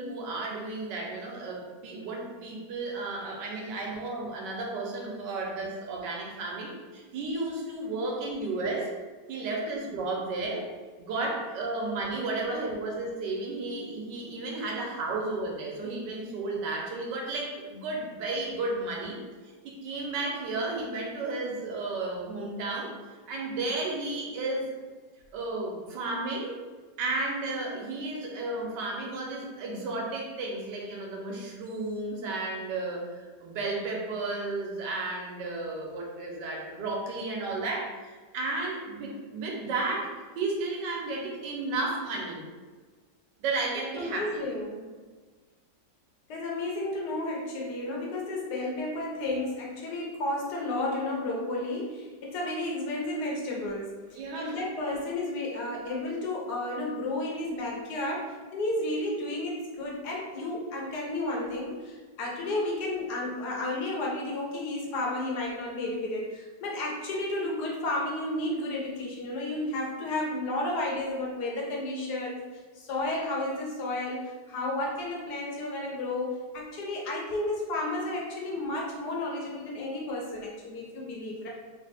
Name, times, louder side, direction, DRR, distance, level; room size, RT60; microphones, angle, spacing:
voice 1, 0.0-8.9 9.3-10.7 11.0-19.2 19.6-22.9 23.3-24.8 25.3-26.6 27.0-42.4 43.4-44.4 54.1-54.6, right 2 dB, 85° right, -1 dB, 1.5 m, -33 dB
voice 2, 43.9-44.9 46.3-72.4 72.7-81.5, left 2 dB, 70° left, -2 dB, 1.4 m, -32 dB
3.2 x 3.2 x 3.4 m, 1.4 s
omnidirectional pair, 1.8 m